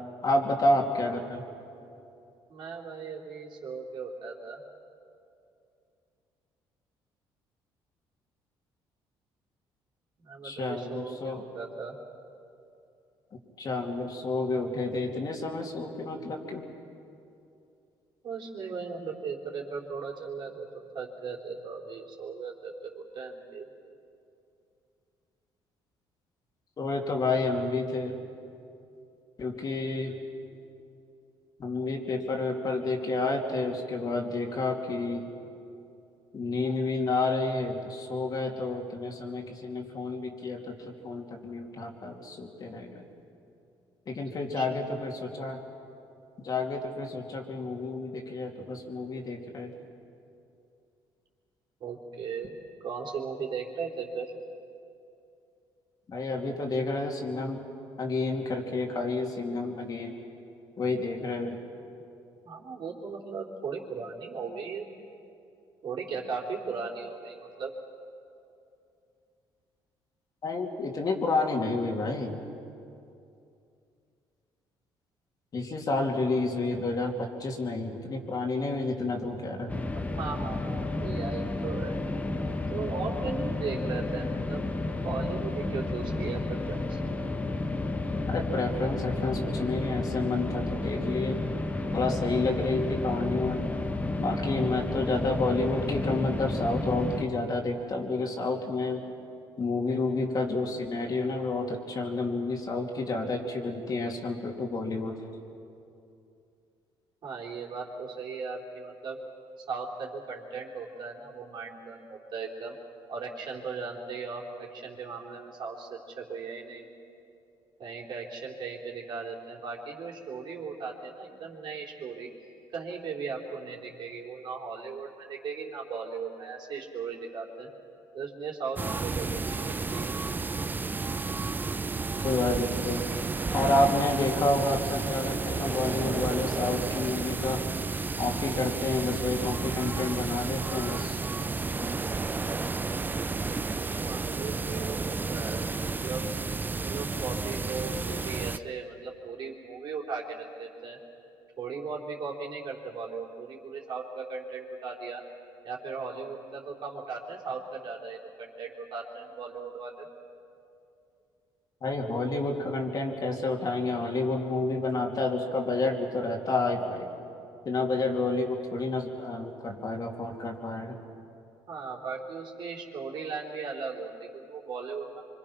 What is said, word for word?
आप बताओ आप क्या कर रहे हो। मैं भाई अभी सो के उठा था। मैं बस अच्छा अभी सो मतलब सो के उठा था। अच्छा मतलब सो के उठे थे, इतने समय सो के मतलब क्यों। कुछ नहीं भाई, मतलब पेपर वेपर थोड़ा चल रहा था तो थक गए थे तो अभी सो गए थे, फिर उठे हैं अभी। सोए तो भाई हम भी थे, क्योंकि हम भी पेपर वेपर दे के आए थे। उसके बाद देखा कि नींद वींद आ रही है तो सो गए, तो उतने समय किसी ने फोन भी किया था तो फोन तक नहीं उठा पाया, बस सोते रह गए। लेकिन फिर जागे तो फिर सोचा जागे तो फिर सोचा कोई मूवी वूवी देखी जाए, तो बस मूवी देख रहे थे। ओके। कौन सी मूवी देख रहे थे फिर? भाई अभी तो देख रहे थे सिंघम अगेन करके, एक आई है सिंघम अगेन, वही देख रहे थे। हाँ, वो तो मतलब थोड़ी पुरानी हो गई है। थोड़ी क्या, काफी पुरानी हो गई मतलब। नहीं इतनी पुरानी नहीं है भाई, इसी साल रिलीज हुई है, दो हज़ार पच्चीस में ही, इतनी पुरानी नहीं हुई जितना तुम कह रहे हो। हाँ हाँ हाँ, वही आई तो है। तो और कोई नहीं देख रहे थे मतलब? हॉलीवुड ही क्यों चूज किया प्रेफरेंस? अरे प्रेफरेंस रेफरेंस कुछ नहीं है, ऐसे मन था तो देख लिए, थोड़ा सही लग रही थी कहानी वानी। बाकी मैं तो ज़्यादा बॉलीवुड की कम मतलब साउथ वाउथ की ज़्यादा देखता हूँ, क्योंकि साउथ में मूवी वूवी का जो सिनेरियो ना वो बहुत अच्छा, मतलब मूवी साउथ की ज़्यादा अच्छी बनती है एज कम्पेयर टू बॉलीवुड। हाँ, ये बात तो सही है आपकी। मतलब साउथ का जो कंटेंट होता है ना वो माइंड ब्लोइंग होता है एकदम। और एक्शन तो जानते ही हो आप, एक्शन के मामले में साउथ से अच्छा कोई है ही नहीं। कहीं का एक्शन कहीं पे दिखा देते हैं, बाकी जो स्टोरी वो उठाते हैं ना एकदम नई स्टोरी, कहीं पे भी आपको नहीं दिखेगी वो, ना हॉलीवुड में दिखेगी ना बॉलीवुड में, ऐसी स्टोरी दिखाते हैं। तो इसलिए साउथ मुझे बहुत अच्छी लगती है। कोई बात देखते हैं। और आपने देखा होगा अक्सर क्या करते हैं बॉलीवुड वाले साउथ की मूवी का कॉपी करते हैं, बस वही कॉपी कंटेंट बना देते हैं बस। हाँ, वो तो होता है मतलब। ये लोग कॉपी को पूरी ऐसे मतलब पूरी मूवी उठा के रख देते हैं। थोड़ी बहुत भी कॉपी नहीं करते बॉलीवुड, पूरी पूरी साउथ का कंटेंट उठा दिया। या फिर हॉलीवुड का तो कम उठाते हैं, साउथ का ज्यादा ये लोग कंटेंट उठाते हैं बॉलीवुड वाले। भाई हॉलीवुड का कंटेंट कैसे उठाएंगे, हॉलीवुड मूवी बनाता है तो उसका बजट भी तो रहता है हाई फाई, बिना बजट बॉलीवुड थोड़ी ना अ, वो कर पाएगा, अफोर्ड कर पाएगा। हाँ, बाकी उसकी स्टोरी लाइन भी अलग होती है क्योंकि वो बॉलीवुड में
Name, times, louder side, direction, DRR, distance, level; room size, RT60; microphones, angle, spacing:
voice 1, 0.2-1.4 10.4-11.4 13.6-16.7 26.8-28.2 29.4-30.2 31.6-35.2 36.3-43.0 44.1-45.6 46.4-49.7 56.1-57.7 58.0-60.2 60.8-61.6 70.4-72.4 75.5-79.7 88.3-91.4 91.9-93.7 94.2-99.0 99.6-105.1 132.2-133.0 133.5-137.6 138.2-141.2 161.8-167.1 167.6-171.0, left 2 dB, 45° left, 1 dB, 2.9 m, -30 dB
voice 2, 2.5-4.6 10.2-12.0 18.2-20.7 20.9-23.9 44.5-44.8 51.8-52.5 52.8-54.3 62.4-64.9 65.8-67.7 79.9-82.0 82.7-84.6 84.9-87.0 107.2-109.2 109.7-112.7 113.1-116.9 117.8-122.3 122.7-127.7 128.1-130.2 144.0-146.3 146.8-151.0 151.6-155.2 155.6-160.1 171.7-175.2, right 5 dB, 55° right, -3 dB, 3.7 m, -37 dB
sound 1, 79.7-97.2, left 2 dB, 15° left, 1.4 m, -31 dB
sound 2, 128.8-148.6, right 3 dB, 20° right, 0.6 m, -32 dB
25.5 x 25.0 x 6.0 m, 2.6 s
cardioid pair, 95°, 9 cm